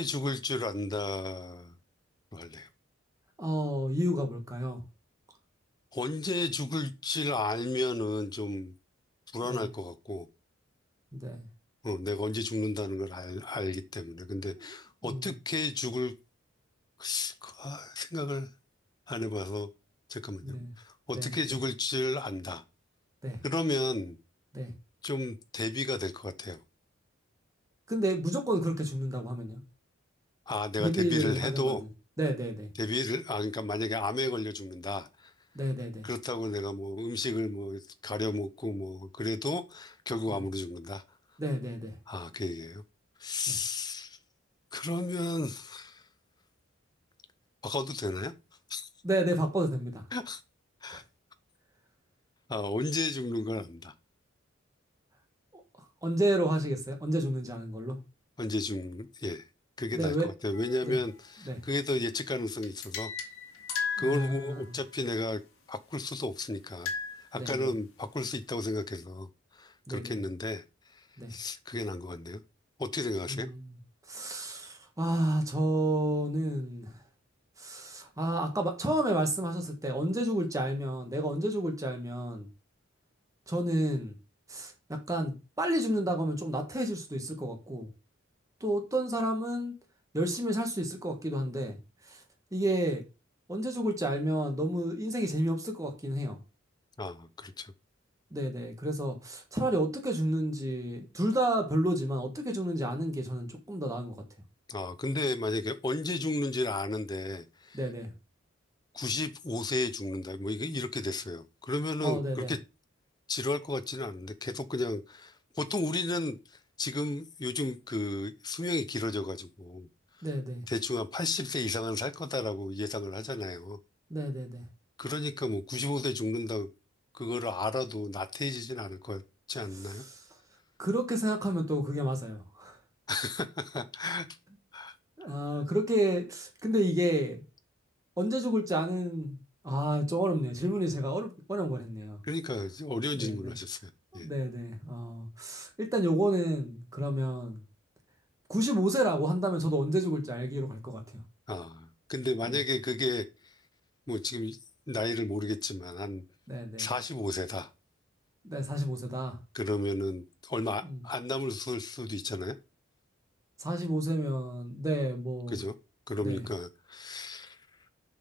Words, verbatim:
죽을 줄 안다로 할래요. 어, 이유가 뭘까요? 언제 죽을지 알면은 좀 불안할 네, 것 같고, 네, 어, 내가 언제 죽는다는 걸 알, 알기 때문에. 근데 음, 어떻게 죽을, 아, 생각을 안 해봐서, 잠깐만요. 네, 네, 어떻게 죽을 줄 안다. 네, 그러면 네. 좀 대비가 될 것 같아요. 근데 무조건 그렇게 죽는다고 하면요? 아, 내가 대비를 대비를 하는 해도, 거는, 네, 네, 네, 대비를, 아, 그러니까 만약에 암에 걸려 죽는다. 네, 네, 네, 그렇다고 내가 뭐 음식을 뭐 가려 먹고 뭐 그래도 결국 네, 암으로 죽는다. 네, 네, 네, 아, 그 얘기예요. 네. 그러면 바꿔도 되나요? 네, 네, 바꿔도 됩니다. 아, 언제 죽는 걸 안다. 언제로 하시겠어요? 언제 죽는지 아는 걸로? 언제 죽는, 예. 그게 네, 나을 것 왜, 같아요. 네, 왜냐하면 네, 그게 더 예측 가능성이 있어서 그걸 어, 어차피 내가 바꿀 수도 없으니까. 네, 네, 아까는 바꿀 수 있다고 생각해서 네, 그렇게 네, 했는데 네. 그게 나은 것 같네요. 어떻게 생각하세요? 음, 아, 저는, 아, 아까 마- 처음에 말씀하셨을 때 언제 죽을지 알면, 내가 언제 죽을지 알면, 저는 약간 빨리 죽는다고 하면 좀 나태해질 수도 있을 것 같고, 또 어떤 사람은 열심히 살 수 있을 것 같기도 한데, 이게 언제 죽을지 알면 너무 인생이 재미없을 것 같긴 해요. 아, 그렇죠. 네네. 그래서 차라리 어떻게 죽는지, 둘 다 별로지만 어떻게 죽는지 아는 게 저는 조금 더 나은 것 같아요. 아, 근데 만약에 언제 죽는지를 아는데 네네. 구십오 세에 죽는다. 뭐 이게 이렇게 됐어요. 어, 그러면은 네네. 그렇게 지루할 것 같지는 않은데 계속 그냥 보통 우리는 지금 요즘 그 수명이 길어져 가지고 네네. 대충 한 팔십 세 이상은 살 거다라고 예상을 하잖아요. 네네네. 그러니까 뭐 구십오 세 죽는다 그거를 알아도 나태해지진 않을 것 같지 않나요? 그렇게 생각하면 또 그게 맞아요. 아, 그렇게, 근데 이게 언제 죽을지 아는, 아, 좀 어렵네요. 질문이 제가 어렵, 어려운 걸 했네요. 그러니까 어려운 질문을 네네. 하셨어요. 예. 네네. 어, 일단 요거는 그러면 구십오 세라고 한다면 저도 언제 죽을지 알기로 갈 것 같아요. 아, 근데 네. 만약에 그게 뭐 지금 나이를 모르겠지만 한 네네. 사십오 세다. 네, 사십오 세다. 그러면은 얼마 안 남을 수도 있잖아요. 사십오 세면, 네, 뭐, 그죠? 네. 그러니까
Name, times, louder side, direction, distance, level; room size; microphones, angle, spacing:
voice 1, 0.0-1.7 2.3-2.7 5.9-8.7 9.3-10.3 11.8-16.1 17.0-18.5 19.1-19.7 20.1-22.6 23.4-24.2 25.0-26.6 30.5-31.8 32.7-35.3 36.0-41.0 42.1-42.8 43.2-44.2 44.7-46.0 47.6-48.3 48.7-48.9 50.1-50.4 50.8-51.0 52.5-53.9 58.4-59.4 59.8-63.1 64.0-65.4 65.7-66.9 67.2-69.3 69.5-70.6 70.9-71.0 71.3-72.4 72.8-73.5 97.0-97.7 104.7-107.8 108.9-112.6 113.3-116.4 116.8-119.9 120.7-123.8 125.0-126.7 127.1-129.2 129.5-130.0 133.1-134.3 134.7-134.9 135.2-135.3 142.2-144.3 151.5-153.5 154.1-154.6 154.9-156.2 156.8-157.7 159.5-162.6 165.5-165.7 166.1-167.6, left 2 dB, 20° left, 0.7 m, -33 dB
voice 2, 3.4-4.8 9.4-9.7 11.1-11.4 15.0-15.3 20.5-20.7 21.1-21.3 23.2-23.4 24.5-24.7 27.9-29.6 30.8-31.8 32.2-32.7 35.5-36.1 40.3-40.4 41.4-41.9 43.5-43.6 49.0-50.0 50.9-51.0 55.5-55.6 56.0-58.0 59.9-60.3 60.8-61.0 61.4-61.6 64.0-64.5 67.3-67.7 69.9-70.1 71.2-71.3 73.3-73.5 74.1-76.9 77.6-82.5 83.5-84.1 84.5-87.9 88.6-89.7 90.1-91.8 92.1-92.2 92.5-93.0 93.5-96.4 98.3-104.2 107.7-108.1 112.0-112.5 120.2-120.6 124.1-124.6 130.1-130.2 130.8-132.8 135.2-137.4 138.2-139.4 139.6-142.2 143.1-143.4 144.1-147.6 148.5-151.0 156.5-156.9 158.4-159.4 160.8-161.0 163.6-165.6 166.2-166.4, right 1 dB, 15° right, 1.5 m, -30 dB
sound 1, 60.5-61.2 62.6-64.9 66.7-67.5, left 6 dB, 90° left, 2.1 m, -37 dB
7.0 x 5.4 x 5.5 m
head